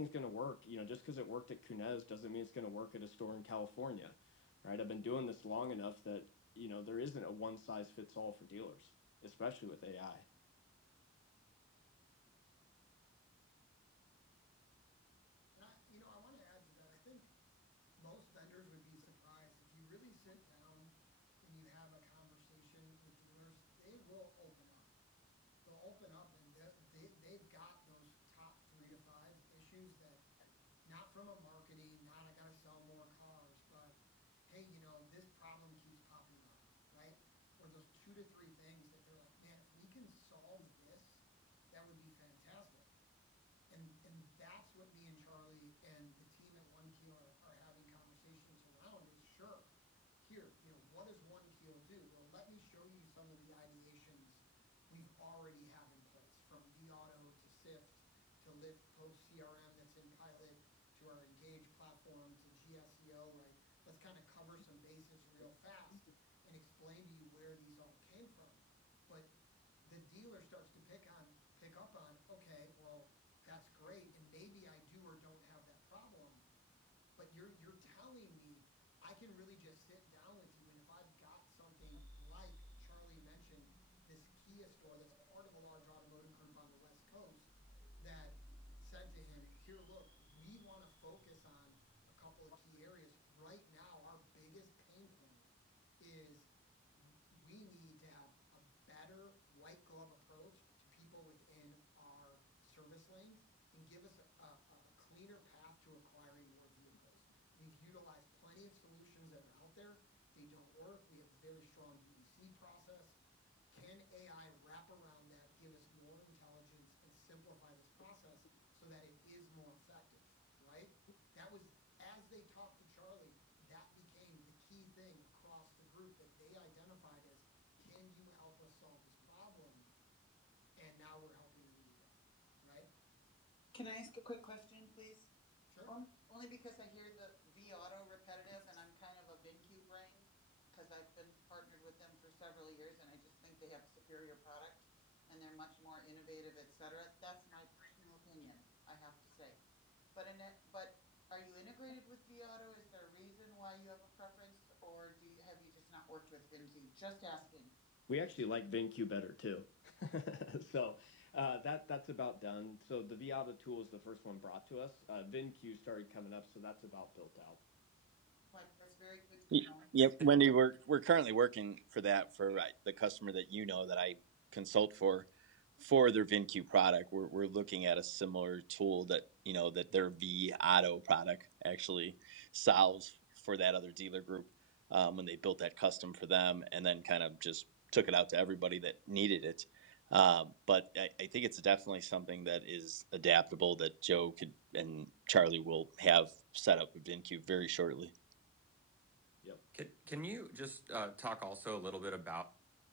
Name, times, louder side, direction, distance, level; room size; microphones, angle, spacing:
voice 1, 0.0-6.3 6.6-8.9 9.2-10.2 158.1-167.6 199.4-199.6, left 5 dB, 70° left, 0.4 m, -44 dB
voice 2, 15.5-17.3 18.0-20.9 21.4-24.9 25.6-30.2 30.8-33.9 34.5-36.6 36.9-37.2 37.6-41.2 41.7-42.9 43.7-57.8 58.1-69.3 69.8-73.1 73.4-76.4 77.2-78.6 79.0-83.7 84.1-87.5 87.7-88.3 88.8-91.8 92.2-95.4 96.0-96.5 96.9-103.4 103.7-113.1 113.7-120.9 121.3-121.7 122.0-129.9 130.8-132.1 132.6-132.9 135.7-135.9 147.8-147.9 160.9-161.0, left 1 dB, 85° left, 2.3 m, -62 dB
sound 1, 81.8-92.4, equal, 10° left, 1.9 m, -61 dB
voice 3, 133.7-135.3 135.9-140.2 140.7-144.7 145.3-147.7 148.0-148.6 148.9-149.6 150.2-150.9 151.3-157.7 168.5-169.9, left 1 dB, 30° left, 2.1 m, -56 dB
voice 4, 169.9-174.2 174.5-175.2 175.8-183.1 183.5-184.4 184.9-187.6 187.9-189.5 190.1-198.1, right 8 dB, 75° right, 0.3 m, -34 dB
voice 5, 199.7-202.4, right 1 dB, 10° right, 0.5 m, -44 dB
7.2 x 6.0 x 4.9 m
head